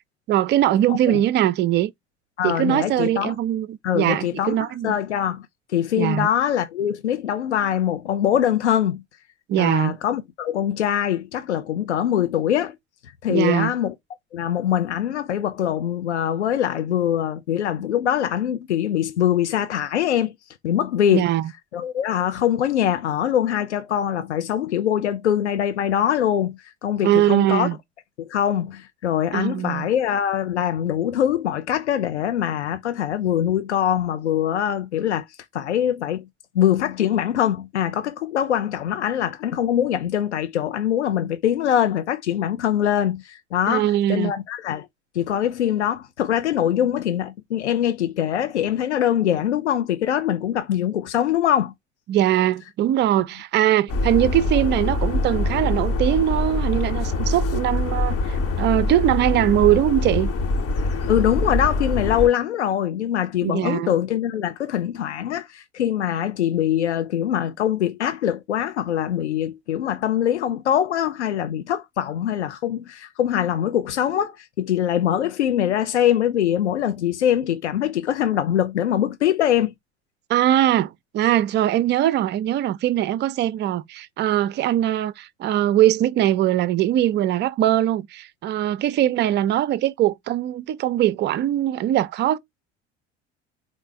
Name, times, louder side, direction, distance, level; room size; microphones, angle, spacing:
voice 1, 0.3-1.9 2.4-4.9 6.0-6.3 9.5-10.0 13.3-13.7 21.1-21.5 27.0-27.8 29.3-29.9 43.7-44.3 52.1-60.3 63.4-63.9 80.3-92.4, right 12 dB, 35° right, 0.4 m, -21 dB
voice 2, 0.9-1.2 2.4-3.4 3.8-5.5 5.7-9.0 9.6-12.7 13.2-13.9 14.3-20.3 20.6-21.3 21.7-27.7 28.2-35.2 35.5-36.2 36.5-44.9 45.1-51.7 61.1-79.7, left 10 dB, 85° left, 0.5 m, -23 dB
sound 1, 53.9-62.3, left 2 dB, 45° left, 1.1 m, -24 dB
4.0 x 2.1 x 4.5 m
figure-of-eight pair, 65°, 33 cm